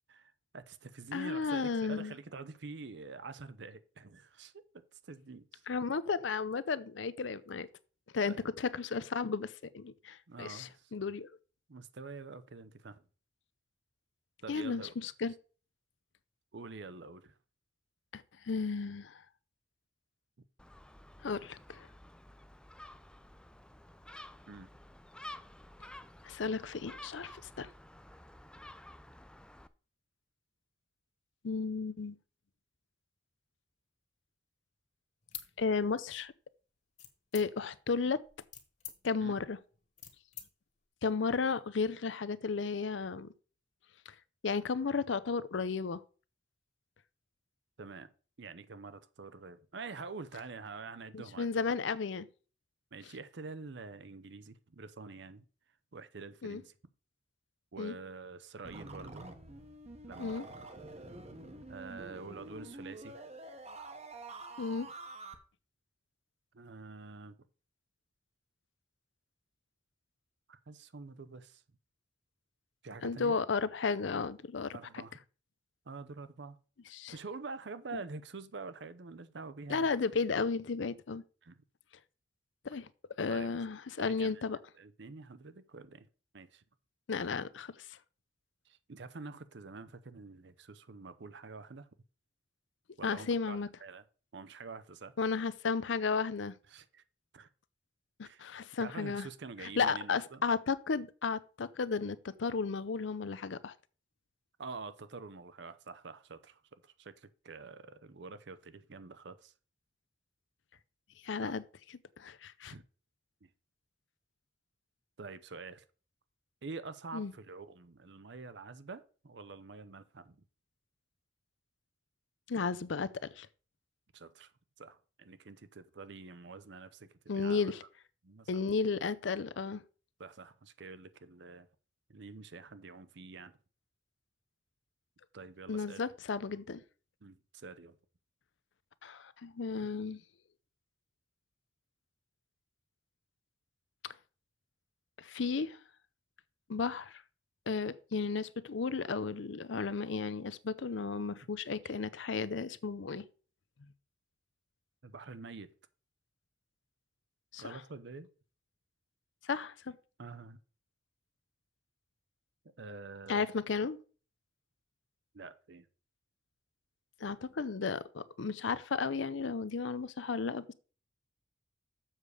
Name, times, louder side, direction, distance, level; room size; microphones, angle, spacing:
voice 1, 0.1-5.6 8.3-8.4 10.3-10.9 11.7-13.0 14.4-14.9 16.5-17.3 24.5-24.7 39.2-39.3 47.8-48.1 48.4-51.6 52.9-55.4 55.9-56.7 57.7-59.3 60.1-60.5 61.7-63.1 66.5-67.4 70.5-71.6 72.8-73.4 74.7-75.2 75.9-76.6 77.1-79.9 81.4-81.6 83.3-83.6 84.0-84.4 84.8-86.1 86.3-86.6 88.7-91.9 93.0-94.0 94.3-95.1 96.7-97.0 97.3-97.5 98.2-98.4 98.8-100.5 104.6-109.5 111.4-111.5 112.7-112.8 113.4-113.5 115.2-115.8 116.6-120.4 124.1-124.5 124.8-127.7 128.2-128.6 130.2-131.7 132.1-133.6 135.3-136.0 137.2-138.0 155.0-155.7 157.6-158.3 160.2-160.6 162.6-163.4 165.3-165.9, right 4 dB, 65° right, 0.7 m, -47 dB
voice 2, 1.1-2.1 5.7-7.7 8.1-11.3 14.5-15.3 18.1-19.2 21.2-21.9 26.2-27.7 31.4-32.2 35.6-36.3 37.3-38.2 39.0-39.6 41.0-43.3 44.4-46.0 51.1-52.3 56.4-56.6 57.8-57.9 60.2-60.4 64.6-64.9 73.0-75.0 76.9-77.1 79.7-81.2 82.6-82.9 83.2-84.6 87.1-88.0 93.0-93.7 95.2-96.5 98.2-99.3 99.6-103.7 111.2-111.6 112.2-112.7 117.1-117.3 122.5-123.5 127.3-127.8 128.5-129.8 135.7-136.8 139.0-140.2 145.2-145.8 146.7-147.2 147.7-153.2 157.5-157.8 159.4-160.0 163.3-164.0 167.2-170.7, left 5 dB, 75° left, 0.6 m, -34 dB
Gull seagull, 20.6-29.7, left 1 dB, 5° left, 0.4 m, -52 dB
sound 1, 35.2-36.3 37.0-37.8 38.2-40.5, left 10 dB, 40° left, 1.4 m, -48 dB
sound 2, 58.6-65.4, right 2 dB, 35° right, 1.0 m, -47 dB
7.3 x 6.6 x 4.9 m
head